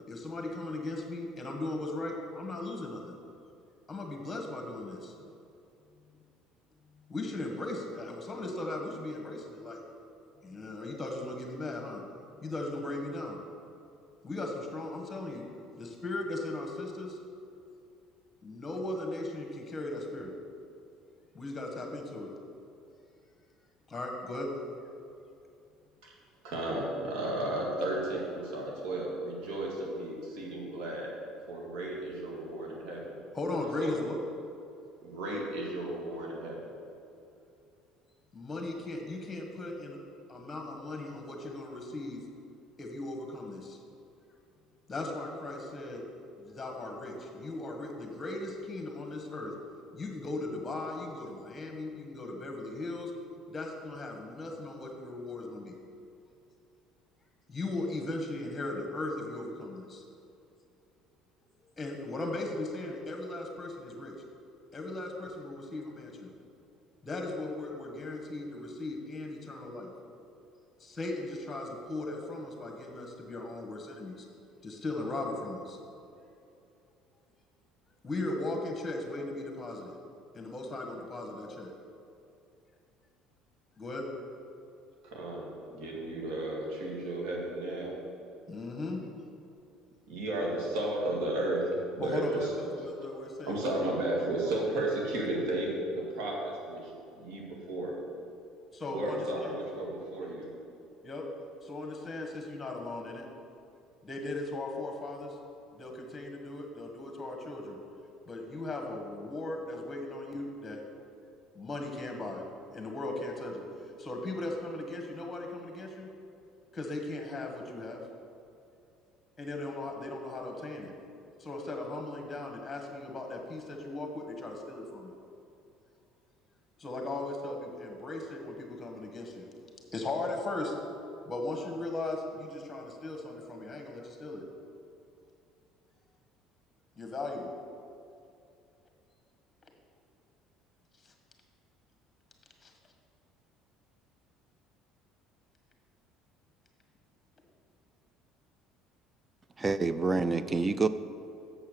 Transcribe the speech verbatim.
If somebody coming against me and I'm doing what's right, I'm not losing nothing. I'm gonna be blessed by doing this. We should embrace it. Like, when some of this stuff happens, we should be embracing it. Like, you know, you thought you was gonna get me mad, huh? You thought you was gonna bring me down. We got some strong, I'm telling you, the spirit that's in our sisters, no other nation can carry that spirit. We just gotta tap into it. All right, go ahead. Con uh, thirteen, Psalm twelve. Rejoice and be exceeding glad, for great is your reward in heaven. Hold on, great is what? Great is your reward in heaven. Money can't, you can't put an amount of money on what you're going to receive if you overcome this. That's why Christ said, thou art rich. You are rich. The greatest kingdom on this earth. You can go to Dubai, you can go to Miami, you can go to Beverly Hills. That's going to have nothing on what your reward is going to be. You will eventually inherit the earth if you overcome this. And what I'm basically saying, every last person is rich. Every last person will receive a mansion. That is what we're, we're guaranteed to receive in eternal life. Satan just tries to pull that from us by getting us to be our own worst enemies, to steal and rob it from us. We are walking checks waiting to be deposited, and the Most High going to deposit that check. Go ahead. Come, getting you uh, choose your heaven now. Mm-hmm. Ye are the salt of the earth. Well, hold on. The, I'm sorry, my bad. For so persecuted they the prophets which ye before. So understand. Which go before you. Yep. So understand, since you're not alone in it, they did it to our forefathers. They'll continue to do it. They'll do it to our children. But you have a reward that's waiting on you that money can't buy, and the world can't touch it. So the people that's coming against you, know why they're coming against you? Because they can't have what you have. And they don't know how, they don't know how to obtain it. So instead of humbling down and asking about that peace that you walk with, they try to steal it from you. So like I always tell people, embrace it when people coming against you. It's hard at first, but once you realize you're just trying to steal something from me, I ain't gonna let you steal it. You're valuable. Hey, Brandon, can you go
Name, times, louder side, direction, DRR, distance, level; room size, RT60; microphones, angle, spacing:
voice 1, 0.1-3.2 3.9-5.1 7.1-9.8 10.4-12.0 12.4-13.4 14.2-15.5 15.8-17.2 18.4-20.3 21.3-22.3 23.9-24.5 33.3-34.1 38.3-40.0 40.3-42.2 42.8-43.8 44.9-46.0 46.4-49.5 49.9-53.1 53.5-55.8 57.5-60.0 61.8-64.1 64.7-66.3 67.0-69.9 70.8-74.3 74.6-75.8 78.0-80.0 80.3-81.7 83.8-84.0 88.5-89.0 92.0-93.8 94.4-94.5 98.7-99.6 101.0-101.3 101.6-103.2 104.0-105.4 105.7-107.8 108.3-110.8 111.5-112.4 112.7-113.6 114.0-116.1 116.7-118.0 119.4-120.9 121.4-125.1 126.8-129.5 129.9-130.7 131.2-134.4 137.0-137.5 141.0-141.1 142.6-142.7, left 2 dB, 20° left, 2 dB, 1.7 m, -37 dB
voice 2, 26.4-31.1 31.5-33.2 33.6-34.0 35.0-36.7 85.0-87.9 90.1-92.5 93.5-97.9 98.9-100.5, right 1 dB, 75° right, -2 dB, 2.2 m, -34 dB
voice 3, 149.6-150.9, right 3 dB, 25° right, 13 dB, 0.4 m, -27 dB
7.1 x 5.5 x 6.8 m, 2.6 s
supercardioid pair, 95°, 0 cm